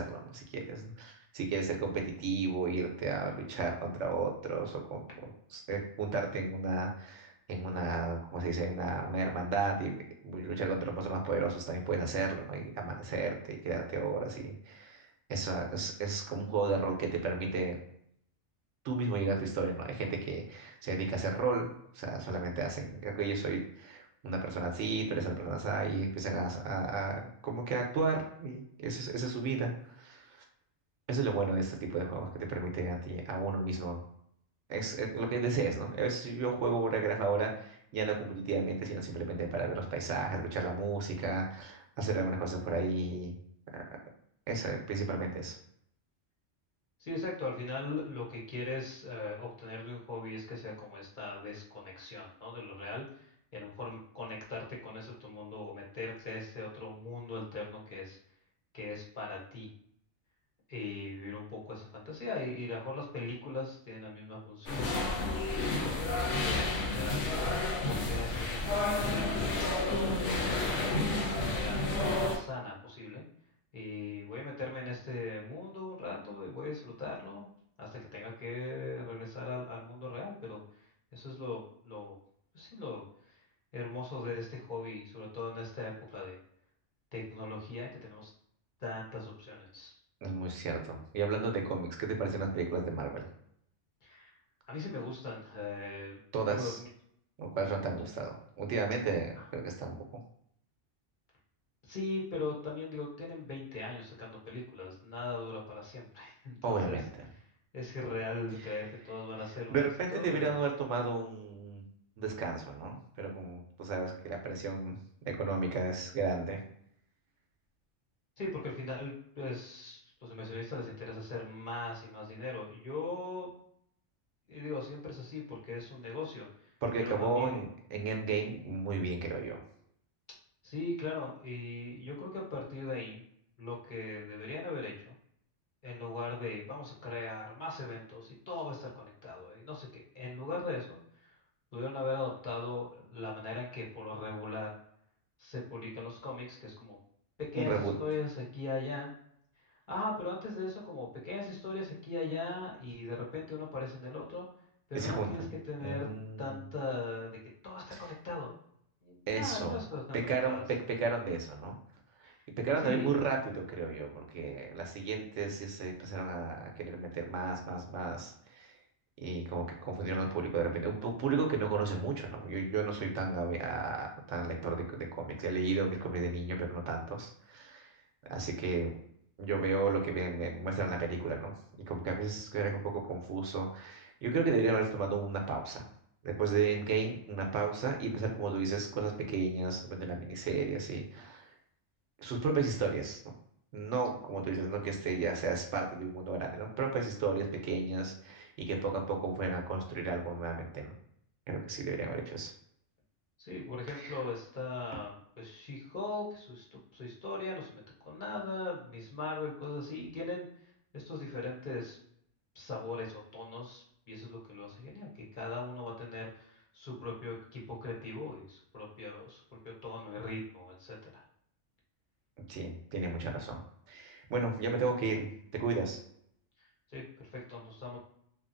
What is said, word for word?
hacerlo, ¿no? Si quieres, si quieres ser competitivo, irte a luchar contra otros o como, eh, juntarte en una, en una, ¿cómo se dice? Una, una hermandad y y luchar contra los monstruos más poderosos, también puedes hacerlo, ¿no? Y amanecerte y quedarte horas y eso es, es como un juego de rol que te permite tú mismo llegar a tu historia, ¿no? Hay gente que se dedica a hacer rol, o sea, solamente hacen, ok, yo soy una persona así, tú eres otra persona así, y empiezan a, a- a como que a actuar, y esa es, esa es su vida. Eso es lo bueno de este tipo de juegos, que te permite a ti, a uno mismo, es, es lo que desees, ¿no? A veces yo juego Warcraft ahora, ya no competitivamente, sino simplemente para ver los paisajes, escuchar la música, hacer algunas cosas por ahí, ah, eso, principalmente eso. Sí, exacto. Al final lo que quieres eh, obtener de un hobby es que sea como esta desconexión, ¿no? De lo real y a lo mejor conectarte con ese otro mundo o meterte a ese otro mundo alterno que es, que es para ti y vivir un poco esa fantasía. Y, y a lo mejor las películas tienen la misma función, que es mostrarte de manera real por qué las cosas suceden eh, de la manera más sana posible. Y voy a meterme en este mundo un rato y voy a disfrutarlo hasta que tenga que regresar al, al mundo real. Pero eso es lo, lo, pues sí, lo hermoso de este hobby, sobre todo en esta época de tecnología que tenemos tantas opciones. Es muy cierto. Y hablando de cómics, ¿qué te parecen las películas de Marvel? A mí sí me gustan. Eh, digo, ¿Todas? mi- ¿O cuáles no te han gustado? Últimamente creo que está un poco. sí, pero también digo, tienen veinte años sacando películas, nada dura para siempre. Entonces, Obviamente. es irreal creer que todas van a ser De un repente éxito, deberían pero haber tomado un descanso, ¿no? Pero como tú sabes que la presión económica es grande. sí, porque al final, pues, los inversionistas les interesa hacer más y más dinero. Yo, y digo, siempre es así porque es un negocio, Porque pero a acabó mí, en, en Endgame muy bien, creo yo. sí, claro, y yo creo que a partir de ahí, lo que deberían haber hecho, en lugar de vamos a crear más eventos y todo va a estar conectado y no sé qué, en lugar de eso, pudieron haber adoptado la manera en que por lo regular se publican los cómics, que es como Un pequeñas reboot. historias aquí y allá. Ah, pero antes de eso, como pequeñas historias aquí y allá, y de repente uno aparece en el otro, Y pero se no tienes juntan. que tener Mm, tanta de que todo está conectado. Y no, eso. algunas cosas están Pecaron, pe- conectadas. pecaron de eso, ¿no? Y pecaron también muy Sí, rápido, creo yo, porque las siguientes ya se empezaron a, a querer meter más, más, más. Y como que confundieron al público de repente. Un, pu- público que no conoce mucho, ¿no? Yo, yo no soy tan, ave- a- tan lector de, de cómics. He leído mis cómics de niño, pero no tantos. Así que yo veo lo que me, me muestran en la película, ¿no? Y como que a veces queda un poco confuso. Yo creo que deberían haber tomado una pausa. Después de Endgame, una pausa y empezar, como tú dices, cosas pequeñas, de una miniserie, así. Sus propias historias, ¿no? No, como tú dices, no que este ya seas parte de un mundo grande, ¿no? Propias historias pequeñas y que poco a poco fueran a construir algo nuevamente, ¿no? Creo que sí deberían haber hecho eso. sí, por ejemplo, está pues She-Hulk, su, histo- su historia, no se mete con nada, Miss Marvel, cosas así, y tienen estos diferentes sabores o tonos, y eso es lo que lo hace genial, que cada uno va a tener su propio equipo creativo y su propio, su propio tono y ritmo, etcétera. Sí, tiene mucha razón. Bueno, ya me tengo que ir. Te cuidas. Sí, perfecto, nos estamos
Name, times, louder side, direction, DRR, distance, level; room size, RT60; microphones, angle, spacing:
voice 1, 0.0-5.0 5.5-15.0 15.3-17.8 18.8-30.4 31.1-34.0 34.7-43.3 43.7-43.8 44.5-45.6 90.2-93.3 96.3-96.8 97.4-100.2 106.6-107.1 109.7-111.8 112.2-115.0 115.3-116.6 126.8-129.6 147.6-147.9 154.9-155.5 155.8-156.5 157.9-158.0 159.3-159.8 160.1-161.8 162.2-168.7 169.2-177.9 178.3-178.9 179.4-181.5 181.9-185.8 186.2-191.5 192.2-193.3 193.7-200.9 201.5-202.5 204.0-204.1 222.5-223.6 223.9-225.3 225.6-226.0, right 4 dB, 85° right, 3 dB, 1.0 m, -34 dB
voice 2, 47.0-58.2 58.7-59.7 60.7-64.9 65.5-67.2 67.9-70.8 71.4-73.3 73.7-77.5 77.8-82.1 82.5-83.4 83.7-86.4 87.1-88.3 88.8-90.0 94.0-94.3 94.7-96.2 96.5-96.9 97.9-98.0 99.4-99.5 101.8-107.0 107.7-110.5 118.4-123.5 124.5-126.7 127.0-127.6 130.6-133.2 133.6-135.2 135.8-141.4 141.7-144.7 145.4-147.0 147.4-149.1 149.6-154.5 154.9-156.1 156.4-157.4 157.6-158.6 159.0-160.6 162.2-162.3 162.8-163.1 203.4-210.5 210.9-212.0 212.5-221.2 226.6-228.0, left 3 dB, 45° left, -4 dB, 0.9 m, -40 dB
sound 1, 64.7-72.4, left 2 dB, 85° left, 1.0 m, -31 dB
2.7 x 2.4 x 2.5 m, 0.68 s
omnidirectional pair, 1.2 m